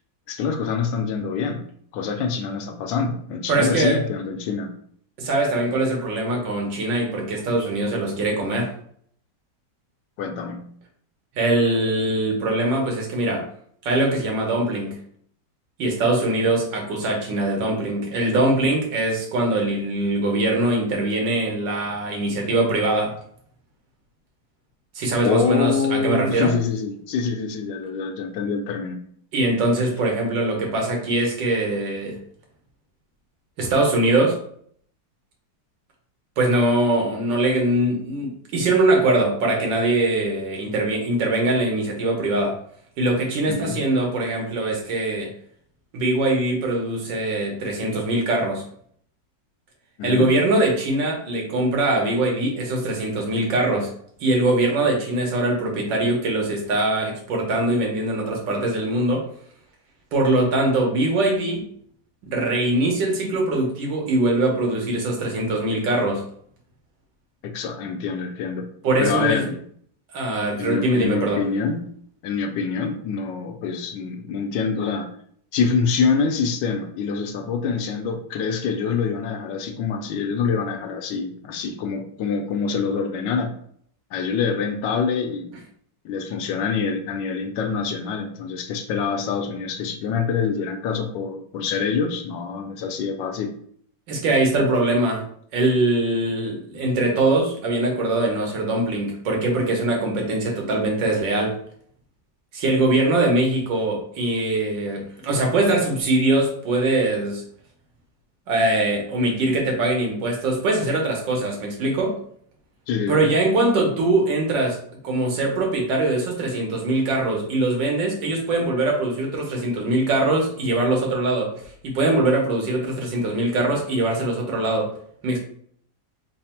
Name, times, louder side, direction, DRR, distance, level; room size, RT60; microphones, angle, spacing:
voice 1, 0.3-1.7 1.9-4.7 10.2-10.6 11.8-11.9 19.0-19.2 25.2-29.0 43.5-43.8 50.0-50.3 67.4-68.7 69.0-69.6 70.6-71.9 72.2-75.1 75.5-83.5 84.1-85.6 86.0-93.5 112.9-113.3, left 5 dB, 80° left, 5 dB, 1.3 m, -25 dB
voice 2, 3.5-4.0 5.2-8.7 11.3-13.4 13.8-15.0 15.8-23.1 24.9-26.5 29.3-32.2 33.6-34.4 36.4-42.5 43.0-45.3 45.9-48.6 50.0-53.9 54.2-59.2 60.1-61.6 62.2-66.2 68.8-69.4 70.1-71.4 94.1-95.3 95.5-101.6 102.5-107.4 108.5-112.1 113.1-114.8 115.0-121.5 121.8-124.9 125.2-125.4, right 2 dB, 85° right, 0 dB, 1.7 m, -22 dB
4.0 x 2.0 x 4.2 m, 0.62 s
omnidirectional pair, 2.0 m